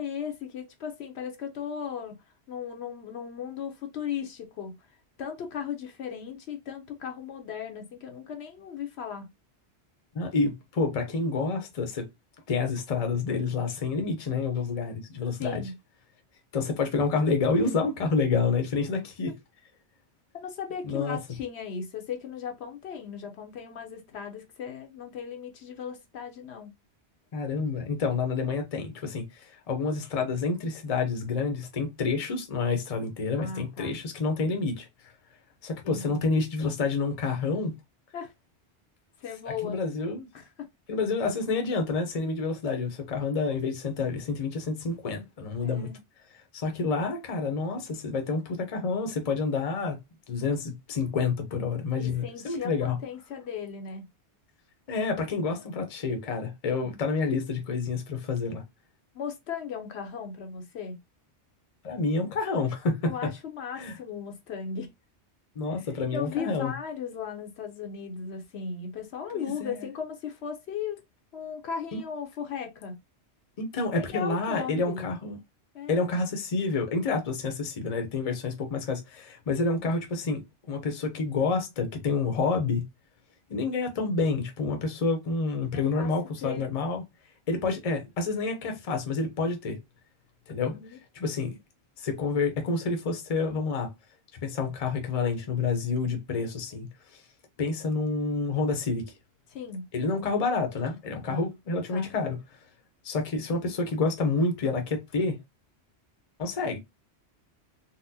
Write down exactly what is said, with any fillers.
esse que, tipo assim, parece que eu tô num, num, num mundo futurístico. Tanto carro diferente e tanto carro moderno, assim, que eu nunca nem ouvi falar. Ah, e, pô, pra quem gosta, você tem as estradas deles lá sem limite, né? Em alguns lugares de velocidade. Sim. Então você pode pegar um carro legal e usar um carro legal, né? Diferente daqui. Eu não sabia que lá Nossa. tinha isso. Eu sei que no Japão tem. No Japão tem umas estradas que você não tem limite de velocidade, não. Caramba. Então, lá na Alemanha tem, tipo assim, algumas estradas entre cidades grandes tem trechos, não é a estrada inteira, mas Ah, tem tá. trechos que não tem limite. Só que, pô, você não Entendi. tem limite de velocidade num carrão, Você aqui no voa. Brasil, aqui no Brasil, às vezes nem adianta, né? Sem limite de velocidade. O seu carro anda, em vez de cem, cento e vinte a cento e cinquenta, não muda muito. É. Só que lá, cara, nossa, você vai ter um puta carrão, você pode andar duzentos e cinquenta por hora, E imagina. Isso é sentir muito a legal. potência dele, né? É, pra quem gosta, é um prato cheio, cara. Eu, tá na minha lista de coisinhas pra eu fazer lá. Mustang é um carrão pra você? Pra mim é um carrão. Eu acho o máximo o Mustang. Nossa, pra mim é Eu um vi carrão. vários lá nos Estados Unidos, assim, e o pessoal Pois aluga, assim, é. como se fosse um En- carrinho furreca. Então, é Nem porque é lá ele é um autônomo. carro. Ele é É, um carro acessível, entre aspas, assim, acessível, né? Ele tem versões um pouco mais caras. Mas ele é um carro, tipo assim, uma pessoa que gosta, que tem um hobby, e nem ganha tão bem. Tipo, uma pessoa com um é emprego normal, fácil com um salário ter. normal. Ele pode. É, às vezes nem é que é fácil, mas ele pode ter. Entendeu? Uhum. Tipo assim, você conver... é como se ele fosse ter, vamos lá, deixa eu pensar um carro equivalente no Brasil de preço, assim. Pensa num Honda Civic. Sim, Ele não é um carro barato, né? Ele é um carro relativamente tá. caro. Só que se uma pessoa que gosta muito e ela quer ter, consegue.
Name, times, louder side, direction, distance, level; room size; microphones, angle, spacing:
voice 1, 0.0-2.2 2.5-4.8 5.2-9.3 15.4-15.8 20.4-26.7 33.4-34.0 35.8-36.2 38.1-38.3 39.2-39.8 40.3-40.7 45.6-46.0 52.0-54.1 56.8-57.0 59.1-61.0 63.0-64.9 65.8-71.0 71.3-73.0 73.9-75.1 75.7-76.0 85.7-86.1 86.4-86.7 90.6-91.0 99.5-99.9 101.2-101.5 101.9-102.2, left 7 dB, 70° left, 0.9 m, -37 dB
voice 2, 10.1-12.1 12.5-15.6 16.5-19.4 20.8-21.2 27.3-34.9 35.6-37.7 39.6-40.3 40.9-45.9 46.5-50.0 50.3-53.0 54.9-58.6 61.8-63.1 63.8-63.9 65.6-66.7 69.3-69.8 71.9-72.0 73.6-75.4 75.9-82.8 83.5-87.0 87.5-89.8 90.5-90.7 91.2-91.6 92.0-93.9 94.4-96.9 97.6-99.1 99.9-102.4 103.0-105.4 106.4-106.8, left 4 dB, 40° left, 0.7 m, -28 dB
4.0 x 2.0 x 2.7 m
omnidirectional pair, 1.1 m